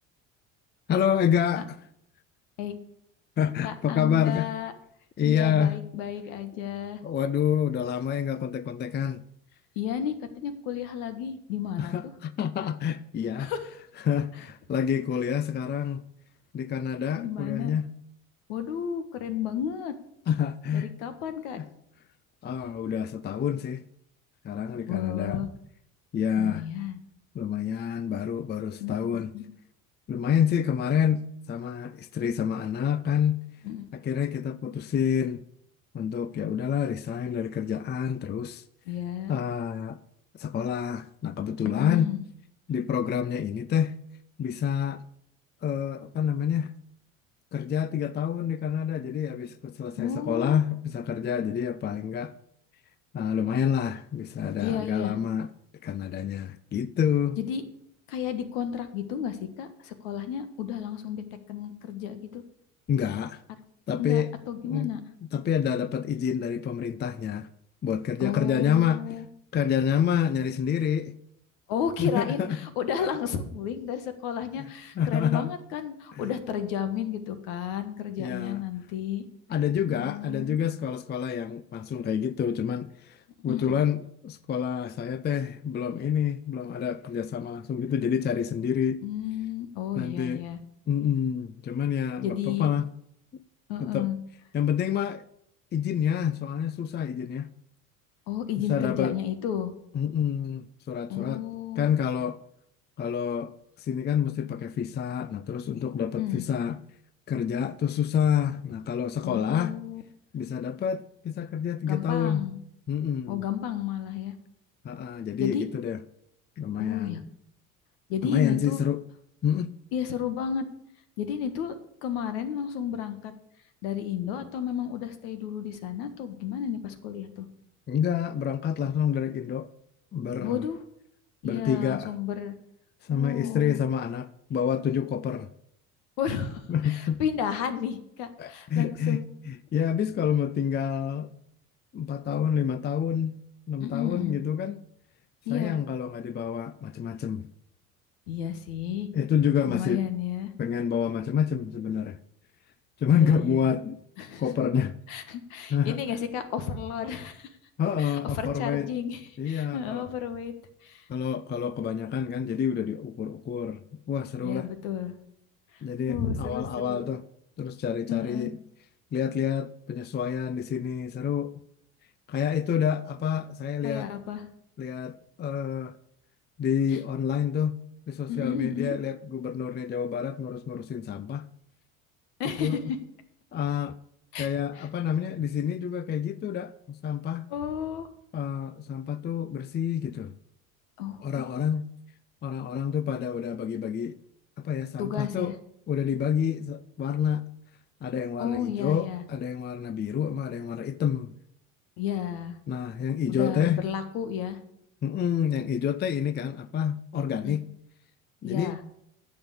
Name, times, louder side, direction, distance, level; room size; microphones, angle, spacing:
voice 1, 0.9-1.7 3.4-4.5 5.2-5.8 7.0-9.2 11.8-13.5 14.0-16.0 16.5-17.9 20.3-20.9 21.6-21.7 22.4-23.8 24.4-25.4 26.1-26.7 27.3-29.3 30.1-33.4 33.9-35.4 35.9-38.6 39.3-40.0 40.3-42.1 42.7-43.9 44.4-45.0 45.6-46.7 47.5-52.3 53.1-55.5 55.8-57.4 62.9-63.4 63.9-64.3 64.6-64.9 65.3-67.5 67.8-69.2 69.5-71.1 72.0-72.6 73.0-73.2 75.0-75.5 76.1-76.2 78.2-78.6 79.5-83.2 83.4-89.0 89.9-90.4 90.9-92.9 93.8-94.1 94.5-95.2 95.7-97.5 98.7-99.2 99.9-101.4 101.8-102.4 103.0-103.5 103.8-106.8 107.3-109.8 110.3-112.5 112.9-113.4 114.8-116.0 116.6-117.2 118.2-119.0 119.4-119.7 127.9-129.7 130.1-130.7 131.4-132.1 133.0-135.5 136.7-137.2 138.4-141.3 141.9-143.4 143.7-144.8 145.5-147.5 149.1-150.0 150.6-152.2 153.0-154.0 154.4-154.9 155.7-156.0 157.8-158.9 159.4-160.0 161.1-164.7 165.8-167.2 167.6-168.6 169.1-171.6 172.3-174.1 174.8-175.9 176.6-177.8 178.1-181.5 182.6-182.8 183.5-184.0 184.4-187.5 188.3-190.3 191.2-191.9 192.4-194.2 194.6-195.6 195.9-197.5 198.0-201.3 202.7-203.8 205.0-207.7 208.4-208.7, left 8 dB, 25° left, 0.6 m, -28 dB
voice 2, 3.6-4.7 5.2-7.0 9.7-12.0 13.4-13.6 17.1-17.7 18.5-20.0 20.7-21.6 24.9-25.5 26.4-27.0 28.8-29.4 33.6-33.9 38.9-39.4 41.6-42.2 50.0-50.6 54.6-55.1 57.4-57.6 58.1-61.2 61.5-62.4 64.0-65.0 68.2-69.3 71.7-79.3 79.9-80.6 83.4-83.8 89.0-90.6 92.2-92.7 93.7-94.2 98.3-99.7 101.1-101.9 106.1-106.4 109.2-110.0 111.9-112.6 113.3-114.3 115.4-115.6 116.8-117.2 118.1-118.8 119.9-120.7 121.2-121.7 122.0-123.3 123.8-127.5 130.4-130.8 131.4-132.5 133.1-133.8 136.2-139.3 143.8-144.3 145.4-145.8 148.3-149.1 149.7-150.5 153.1-153.7 154.2-154.4 155.1-157.6 158.0-160.5 160.8-161.1 164.4-165.1 165.7-165.8 166.1-167.0 168.1-168.5 173.8-174.4 178.3-179.0 182.4-182.8 184.3-184.5 184.8-184.9 187.5-188.1 191.0-191.4 195.0-195.5 198.4-199.2 202.0-202.6 203.3-204.6 207.4-207.6 208.4-208.8, left 9 dB, 65° left, 1.5 m, -32 dB
10.5 x 7.2 x 6.8 m
hypercardioid pair, 65°, 40 cm